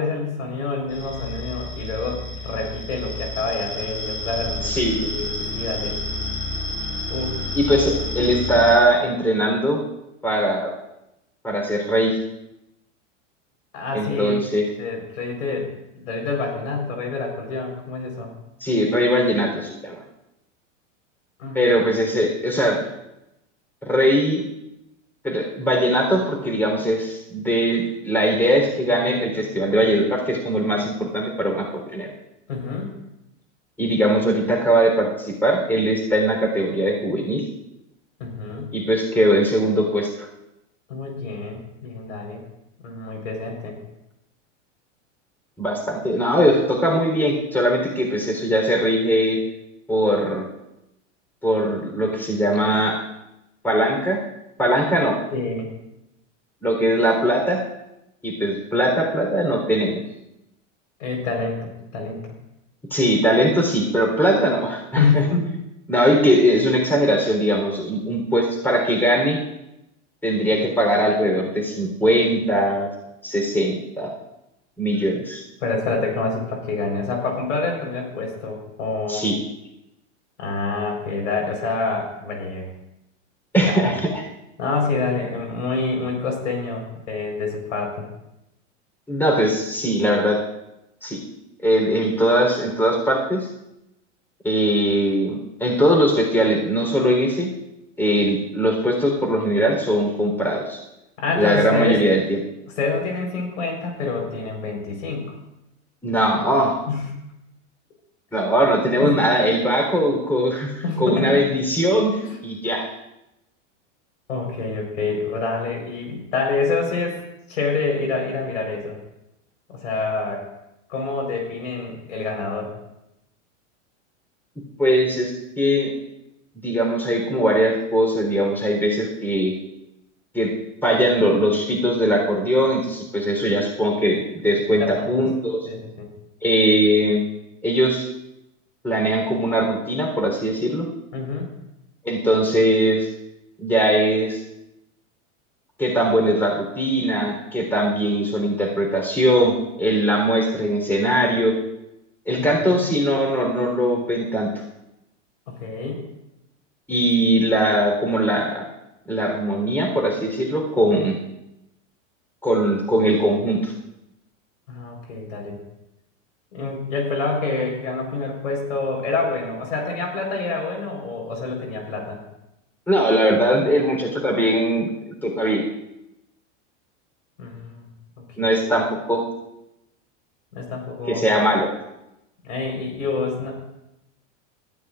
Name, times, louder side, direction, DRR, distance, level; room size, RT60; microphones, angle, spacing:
voice 1, 0.0-6.0 7.1-7.4 13.7-14.4 14.8-15.7 15.9-18.3 21.4-21.6 32.5-32.9 38.2-38.7 40.9-42.4 42.8-43.8 55.3-55.7 61.0-62.2 65.0-65.5 75.6-79.3 80.4-82.7 83.6-83.9 84.6-88.1 101.2-102.0 102.8-105.3 106.9-107.1 109.0-109.2 110.8-111.4 114.3-117.2 117.5-119.0 119.7-120.4 120.9-122.7 134.7-135.3 135.6-136.1 141.1-141.5 152.4-152.9 155.5-156.0 164.7-165.6 166.5-172.2 177.4-177.9 178.2-178.8 180.5-181.2 182.4-183.5, left 4 dB, 80° left, 2 dB, 4.5 m, -27 dB
sound 1, 0.9-8.8, left 2 dB, 55° left, 4.3 m, -30 dB
voice 2, 4.6-5.0 7.5-9.8 10.2-10.7 11.4-12.2 13.9-14.6 18.6-20.0 21.5-22.8 23.8-24.5 25.2-32.1 33.8-37.4 38.7-40.3 45.6-49.4 49.9-50.4 51.4-53.0 53.6-54.2 54.6-55.2 56.6-57.6 58.2-60.0 62.9-65.2 65.9-69.4 70.2-72.9 73.2-74.1 74.8-75.4 79.1-79.4 83.5-84.1 89.1-90.4 91.0-91.2 91.6-93.5 94.4-97.5 98.0-100.8 101.4-102.4 106.0-106.8 108.3-112.9 124.8-125.9 126.6-129.5 130.3-130.5 130.8-135.6 136.4-137.2 137.6-138.1 138.8-140.9 142.0-143.1 143.6-144.4 145.8-151.6 152.3-154.5 156.9-158.6 159.1-161.2 162.4-163.7 172.9-174.9 175.2-175.6 178.4-179.2 181.1-181.7, equal, 5° left, 1 dB, 3.9 m, -20 dB
20.0 x 14.0 x 2.5 m, 0.89 s
hypercardioid pair, 115°, 37 cm